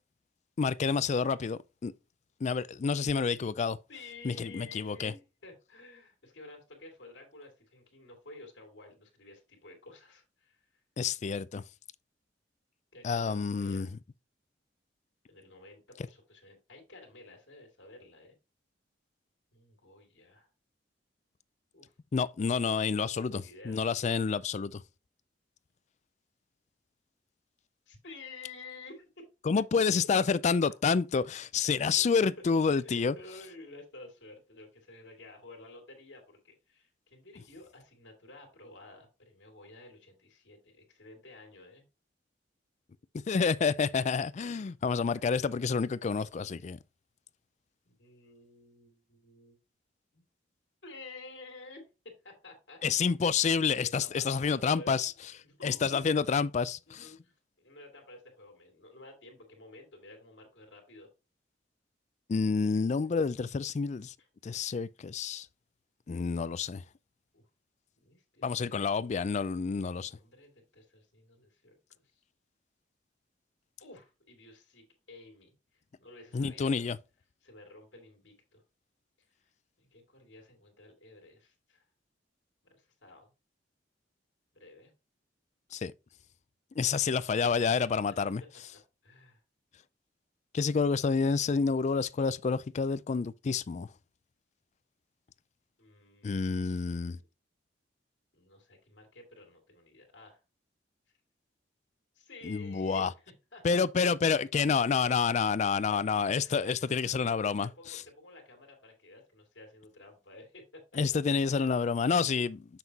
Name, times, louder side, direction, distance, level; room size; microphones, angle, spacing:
voice 1, 0.6-1.9 2.4-3.8 4.2-5.1 11.0-11.6 13.0-13.9 22.1-24.8 29.5-33.2 43.3-46.8 52.8-55.1 55.6-57.0 62.3-64.1 64.4-65.5 66.1-66.8 68.4-70.1 76.3-77.0 85.7-85.9 86.8-88.4 90.5-93.9 96.2-97.2 102.4-103.1 103.6-108.0 111.0-112.7, left 5 dB, 40° left, 0.4 m, -28 dB
voice 2, 3.6-10.8 12.9-13.9 15.3-18.4 19.5-20.5 21.7-21.9 22.6-23.8 27.9-29.2 31.6-32.0 32.7-41.8 45.1-45.3 47.8-49.6 50.1-50.2 50.8-51.9 52.2-52.8 53.4-55.0 55.4-56.0 56.9-61.1 62.4-62.7 64.2-64.3 67.3-67.5 67.9-68.9 70.0-72.2 73.8-76.9 77.4-78.6 79.3-79.4 79.8-81.9 82.6-83.3 84.5-84.9 89.0-89.4 95.8-97.3 98.3-100.4 102.1-104.4 105.1-105.2 106.4-107.4 107.8-110.8 111.1-111.2 111.4-111.8, left 3 dB, 90° left, 2.3 m, -52 dB
7.2 x 5.9 x 2.8 m
head